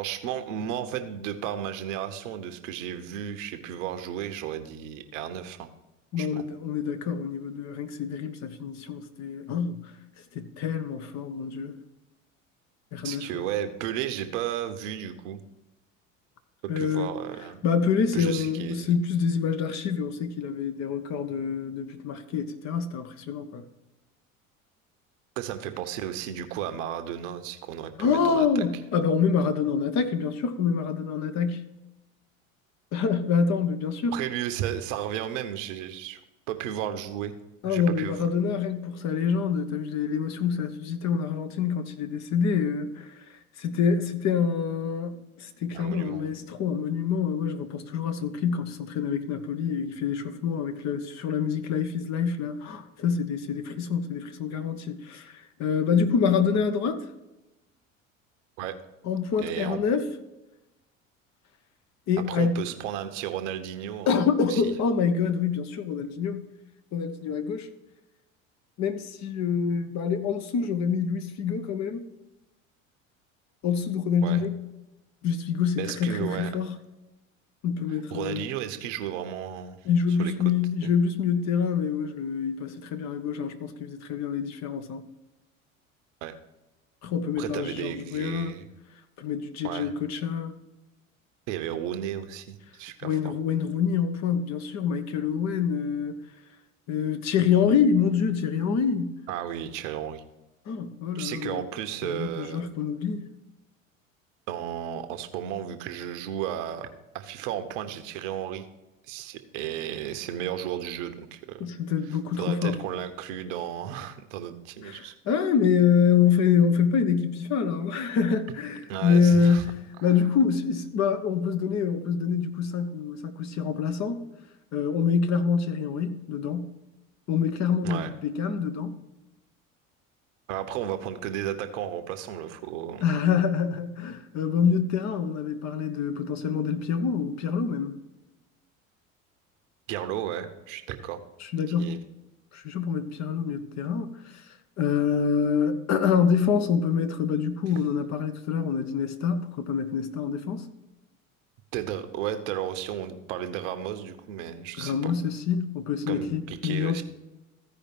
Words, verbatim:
Franchement, moi en fait, de par ma génération et de ce que j'ai vu, j'ai pu voir jouer, j'aurais dit R neuf, hein, Bon, on est, franchement. on est d'accord au niveau de rien que c'est terrible, sa finition, c'était oh, c'était tellement fort, mon Dieu. Parce R neuf. que ouais, Pelé, j'ai pas vu du coup. Pas pu voir. Euh, Bah, Pelé, c'est Je sais on- c'est qu'il. plus des images d'archives et on sait qu'il avait des records de, de buts marqués, et cetera. C'était impressionnant, quoi. Après, ça me fait penser aussi du coup à Maradona aussi qu'on aurait pu mettre en Oh! attaque. Ah bah on met Maradona en attaque, et bien sûr qu'on met Maradona en attaque. Bah attends, mais bien sûr. Après lui, ça, ça revient au même. J'ai j'ai pas pu voir le jouer. Ah J'ai non, pas mais pu. Maradona, rien que pour sa légende, t'as vu l'é- l'émotion que ça a suscité en Argentine quand il est décédé. euh, c'était, c'était un, c'était Un clairement un monument. maestro, un monument. Euh, Moi, je repense toujours à son clip quand il s'entraîne avec Napoli et qu'il fait l'échauffement avec le- sur la musique Life is Life, là. Oh, ça, c'est des, c'est des frissons, c'est des frissons garantis. Euh, bah, du coup, Maradona à droite, Ouais. en pointe Et R neuf, en- et après, on peut se prendre un petit Ronaldinho hein, aussi. oh my God, oui, bien sûr, Ronaldinho. Ronaldinho à gauche. Même si, euh, bah, allez, en dessous, j'aurais mis Luis Figo quand même. En dessous de Ouais. Ronaldinho. Luis Figo, c'est Mais est-ce très que, très très ouais. fort. On peut mettre. euh, Ronaldinho, est-ce qu'il jouait vraiment il jouait sur les plus, mi- côtes? il jouait plus milieu de terrain, mais ouais, je le- il passait très bien à gauche, hein. Je pense qu'il faisait très bien les différences, hein. Ouais. Après, on peut mettre Après, un t'avais George Weah, les. on peut mettre du J J Ouais. Kocha, Il y avait Rooney aussi, super Wayne, fort. Wayne Rooney en pointe, bien sûr, Michael Owen, euh, euh, Thierry Henry, mon Dieu, Thierry Henry. Ah oui, Thierry Henry. Oh, oh Tu là sais là, qu'en plus, le nombre de euh, joueurs qu'on oublie. en, en ce moment, vu que je joue à, à FIFA en pointe, j'ai Thierry Henry. C'est- Et c'est le meilleur joueur du jeu, donc euh, C'est peut-être beaucoup trop faudrait peut-être qu'on fort. l'inclue dans, dans notre team, je sais Ah, mais euh, on fait, on fait pas une équipe FIFA là, hein. pas. Mais Ouais, c'est- euh, bah, du coup, si- si- bah, on peut se donner, on peut se donner du coup cinq ou, cinq ou six remplaçants. Euh, on met clairement Thierry Henry dedans. On met clairement ouais. David Beckham dedans. Après, on va prendre que des attaquants remplaçants, là, faut. Euh, bah, au milieu de terrain, on avait parlé de potentiellement Del Piero ou Pirlo même. Pirlo, ouais, je suis Je d'accord. suis d'accord. Qui. Je suis chaud pour mettre Pirlo au milieu de terrain. Euh, en défense, on peut mettre, bah, du coup, on en a parlé tout à l'heure, on a dit Nesta. Pourquoi pas mettre Nesta en défense? Peut-être, ouais, tout à l'heure aussi, on parlait de Ramos, du coup, mais je sais pas. Ramos aussi. On peut aussi mettre Li- Comme Piqué Lilian. aussi.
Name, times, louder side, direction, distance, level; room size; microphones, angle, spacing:
voice 1, 0.0-5.7 6.1-6.4 13.0-15.4 16.8-17.6 18.1-18.9 25.4-28.6 34.1-36.2 36.5-37.4 37.6-38.3 45.7-46.5 58.6-58.8 59.4-59.8 62.3-64.1 64.5-64.7 74.2-74.4 75.8-76.5 78.1-79.8 80.2-80.3 80.8-80.9 86.2-86.3 87.4-88.7 89.6-89.9 91.5-93.3 99.3-100.2 101.1-102.7 104.5-106.9 107.1-108.7 109.1-111.7 112.4-115.1 118.9-119.6 120.0-120.1 127.8-128.1 130.5-133.1 139.9-141.2 141.8-142.0 151.7-155.1 156.1-157.0, right 10 dB, 60° right, 1.0 m, -34 dB
voice 2, 6.1-9.9 10.3-11.8 12.9-13.5 16.7-17.1 17.6-23.6 28.0-31.6 32.9-34.2 37.6-43.2 43.6-55.3 55.6-57.1 59.1-60.0 62.1-62.6 64.1-66.4 66.9-67.7 68.8-72.1 73.6-74.7 75.2-76.8 77.6-78.5 79.8-85.0 87.0-88.6 89.2-90.6 93.0-96.2 96.9-99.2 100.7-101.6 102.0-103.3 111.6-112.8 114.8-124.3 124.7-126.7 127.3-129.0 133.0-138.0 141.4-142.0 142.5-144.4 144.8-150.7 154.8-157.0, left 6 dB, 40° left, 1.1 m, -26 dB
14.5 x 5.0 x 4.6 m
figure-of-eight pair, 70°, 41 cm